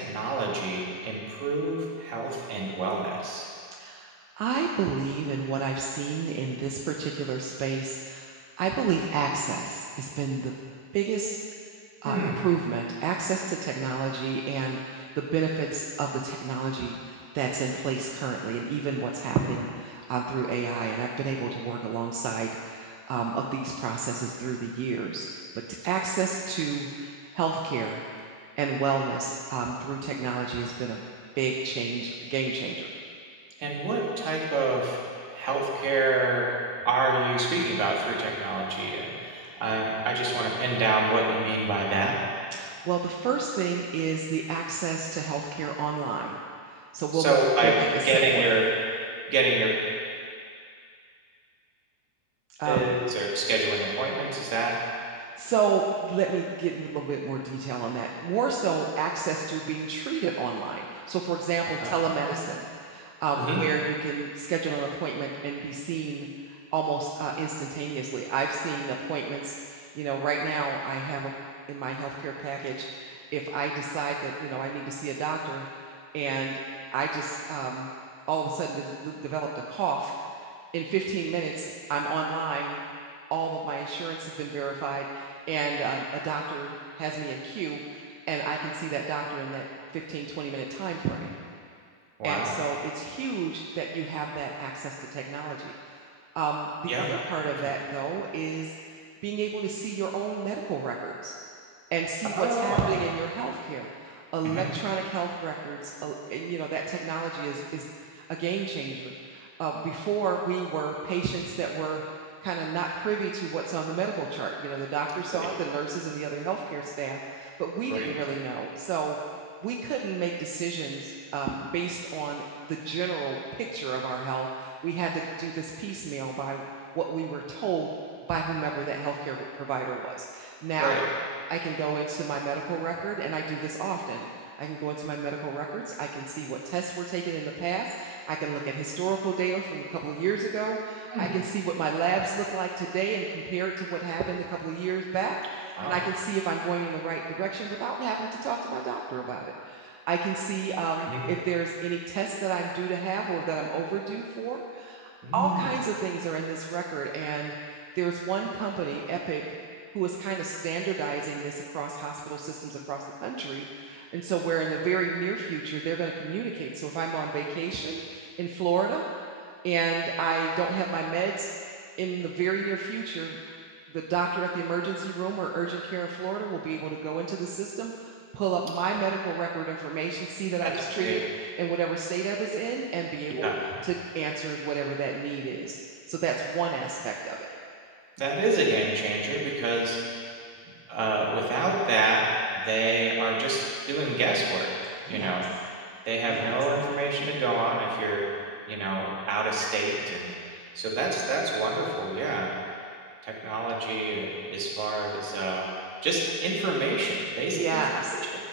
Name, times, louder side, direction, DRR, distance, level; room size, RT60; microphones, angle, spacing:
voice 1, 0.0-3.4 12.0-12.4 33.6-35.0 35.3-36.5 36.9-42.2 47.1-48.6 49.3-49.8 52.7-54.8 61.8-61.9 62.2-62.3 63.4-63.6 92.2-92.5 96.9-97.1 102.3-103.0 104.4-104.7 115.3-115.5 117.9-118.1 130.8-131.0 141.1-141.3 145.8-146.0 151.1-151.2 155.2-155.7 180.6-181.2 183.3-183.6 188.2-190.0 190.9-192.3 192.6-194.7 195.1-195.5 196.1-198.3 198.7-202.5 203.2-205.7 206.0-207.8, right 3 dB, 55° right, -2 dB, 3.5 m, -27 dB
voice 2, 3.8-10.5 10.9-11.4 12.0-25.3 25.8-28.0 28.6-31.0 31.4-32.9 42.5-46.4 46.7-47.4 47.6-47.7 48.3-48.5 52.6-52.9 55.1-62.6 62.9-71.3 71.7-76.5 76.9-77.9 78.3-80.4 80.7-82.8 83.3-89.6 89.9-91.2 92.2-96.1 96.4-98.7 99.2-101.3 101.9-107.8 108.1-119.2 119.6-122.4 122.7-127.9 128.3-131.0 131.5-159.6 159.9-169.1 169.4-171.5 172.0-173.4 173.9-183.5 183.8-185.8 186.1-187.5 195.1-195.5 196.3-196.6 207.5-208.2, right 6 dB, 80° right, 1 dB, 3.1 m, -30 dB
17.5 x 12.5 x 6.0 m, 2.2 s
omnidirectional pair, 5.3 m